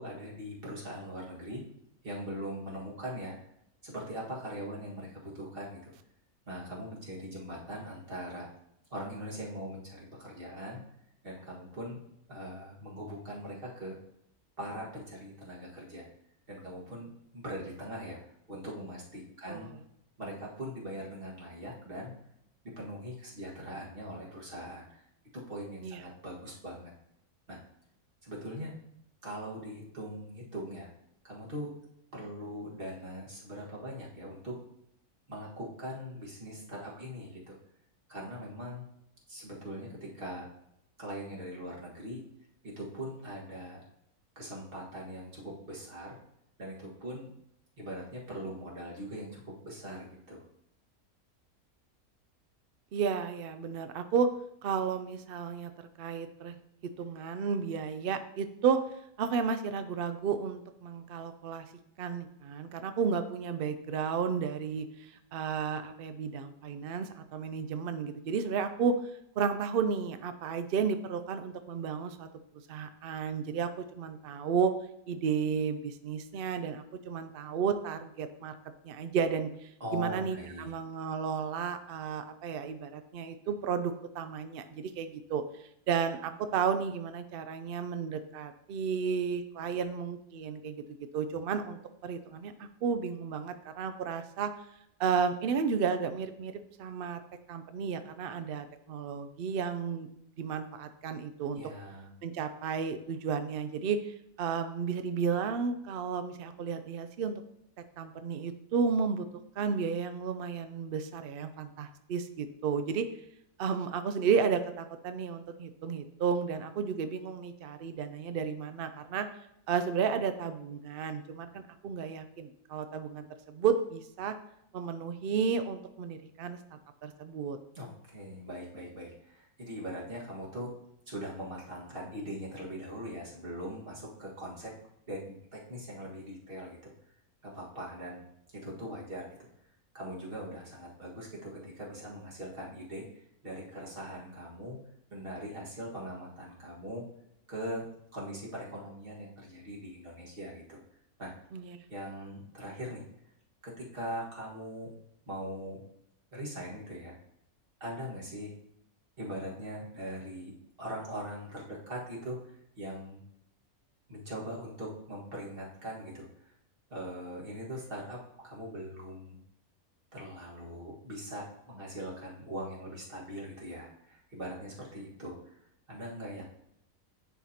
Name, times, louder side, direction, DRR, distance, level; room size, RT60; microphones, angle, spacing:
voice 1, 0.0-1.6 2.0-3.4 3.8-5.9 6.5-8.5 8.9-10.8 11.2-12.0 12.3-14.0 14.6-16.1 16.5-18.2 18.5-19.8 20.2-22.1 22.8-25.0 25.3-26.9 27.5-27.6 28.2-28.7 29.2-30.9 31.2-31.7 32.1-34.5 35.3-37.6 38.1-38.8 39.3-40.5 41.0-42.2 42.6-43.8 44.4-46.2 46.6-47.3 47.8-50.4 79.8-80.7 101.5-102.1 127.7-130.7 131.1-134.7 135.1-136.9 137.4-138.2 138.6-139.5 139.9-144.8 145.1-147.0 147.5-150.8 151.2-151.3 151.9-153.0 153.6-154.9 155.3-155.8 156.3-157.2 157.8-158.5 159.2-160.5 160.8-163.2 164.1-166.5 166.9-168.2 168.4-169.4 170.1-175.6 175.9-176.4, equal, 40° right, -4 dB, 1.9 m, -41 dB
voice 2, 52.9-54.3 54.6-55.7 56.0-56.6 57.0-61.7 62.0-72.3 72.7-74.7 75.1-78.6 78.8-85.4 85.9-94.5 95.0-97.2 97.5-100.1 100.4-101.6 102.2-107.4 108.0-109.3 109.6-113.1 113.6-119.3 119.7-124.4 124.7-127.6 151.5-151.8, right 6 dB, 80° right, 9 dB, 0.5 m, -33 dB
10.0 x 4.8 x 2.8 m, 0.77 s
omnidirectional pair, 1.5 m